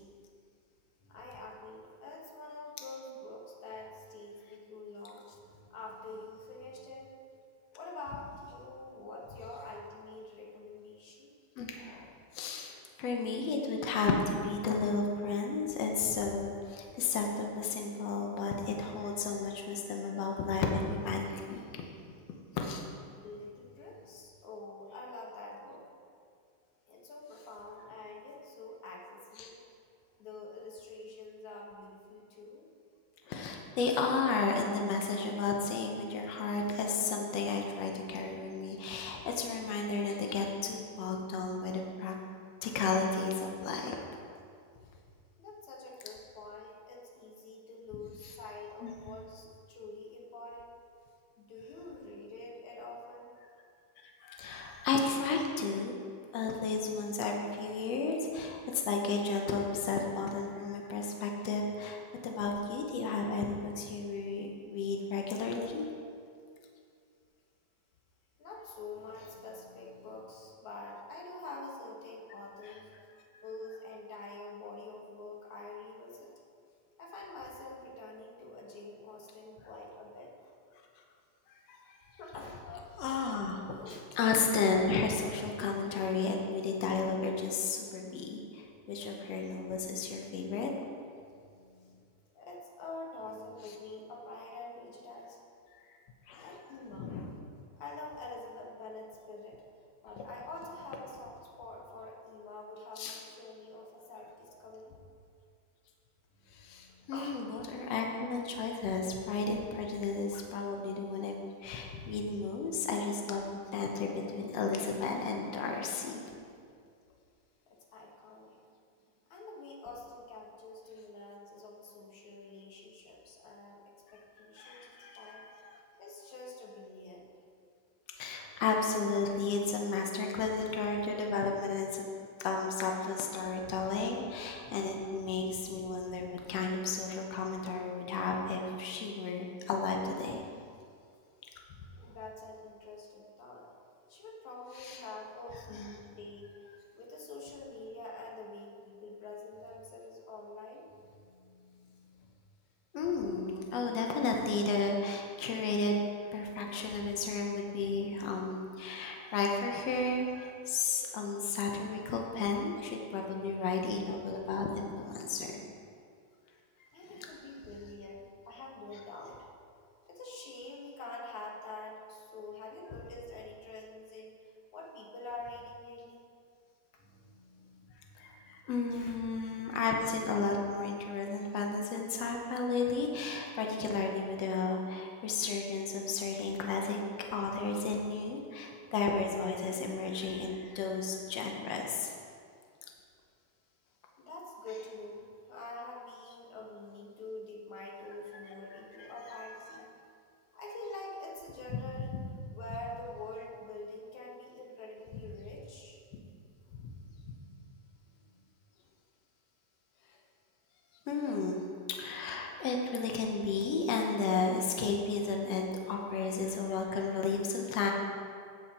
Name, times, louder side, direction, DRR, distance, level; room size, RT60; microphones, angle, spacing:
voice 1, 1.0-7.1 7.7-11.4 23.0-25.9 26.9-29.6 30.2-32.7 45.4-50.7 51.4-53.3 68.4-72.9 73.4-76.3 77.0-80.3 82.2-82.6 83.8-84.1 86.0-86.1 88.7-88.9 91.2-92.1 92.3-95.4 96.4-97.1 97.8-99.6 100.0-104.9 106.3-107.5 117.7-118.6 119.3-123.8 124.1-125.5 126.0-127.3 128.4-128.5 135.4-135.5 141.4-141.6 142.0-143.7 144.1-152.4 163.2-163.5 165.3-165.7 166.9-169.4 170.0-176.3 176.9-178.6 178.9-179.2 188.9-189.0 194.2-199.9 200.5-202.1 202.5-206.0 206.9-208.5, left 2 dB, 60° left, -1 dB, 2.6 m, -47 dB
voice 2, 11.6-21.9 22.5-22.8 29.4-29.5 33.3-42.1 42.6-44.0 48.8-49.0 54.0-56.0 56.3-65.9 72.7-72.8 81.7-82.0 82.7-83.7 84.2-90.7 96.3-96.5 97.0-97.2 103.0-103.2 106.5-113.5 113.7-116.2 124.6-125.8 128.2-132.1 132.4-140.4 144.8-145.0 145.7-145.9 152.9-156.0 156.3-165.6 178.2-187.0 187.3-192.1 199.0-199.5 206.7-206.9 207.3-207.4 211.1-211.6 212.0-217.9, left 4 dB, 75° left, 1 dB, 1.5 m, -33 dB
16.0 x 7.8 x 4.3 m, 2.3 s
omnidirectional pair, 4.2 m